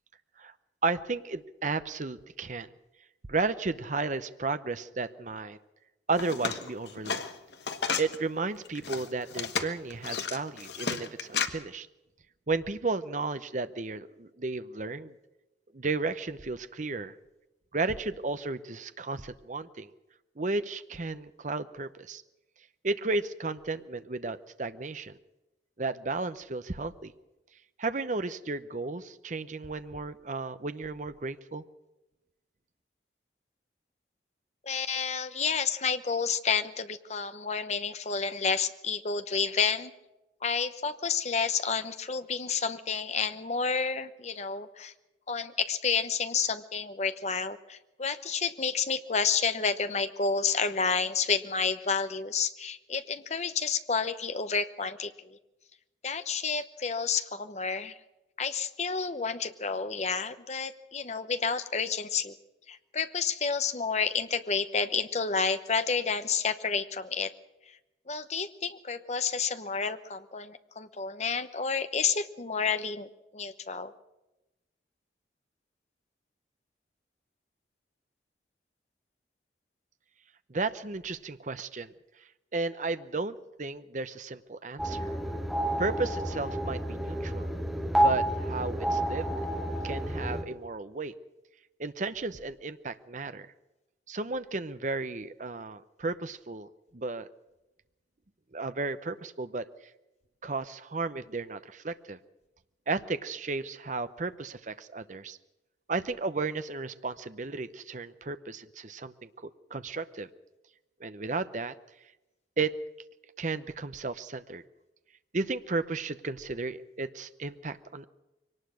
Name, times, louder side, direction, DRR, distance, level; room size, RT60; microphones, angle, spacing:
voice 1, 0.8-2.7 3.3-5.6 6.1-7.2 8.0-11.9 12.5-15.1 15.7-17.1 17.7-19.9 20.4-22.2 22.8-25.2 25.8-27.1 27.8-31.6 80.5-81.9 82.5-85.1 85.8-87.5 88.0-89.3 89.8-91.1 91.8-93.5 94.1-97.3 98.5-99.7 100.4-102.2 102.9-105.4 105.9-110.3 111.0-111.7 112.6-112.7 113.4-114.6 115.3-118.1, right 3 dB, 45° right, 12 dB, 0.8 m, -33 dB
sound 1, 6.1-8.2 8.6-11.5, left 6 dB, 70° left, 1.3 m, -32 dB
voice 2, 34.6-39.9 40.4-44.9 45.3-55.4 56.0-58.0 58.4-62.3 62.7-67.3 67.7-67.8 68.1-73.9, left 5 dB, 40° left, 11 dB, 0.9 m, -30 dB
sound 2, 84.8-90.4, right 1 dB, ahead, 2.2 m, -29 dB
23.0 x 18.5 x 6.3 m, 0.99 s
head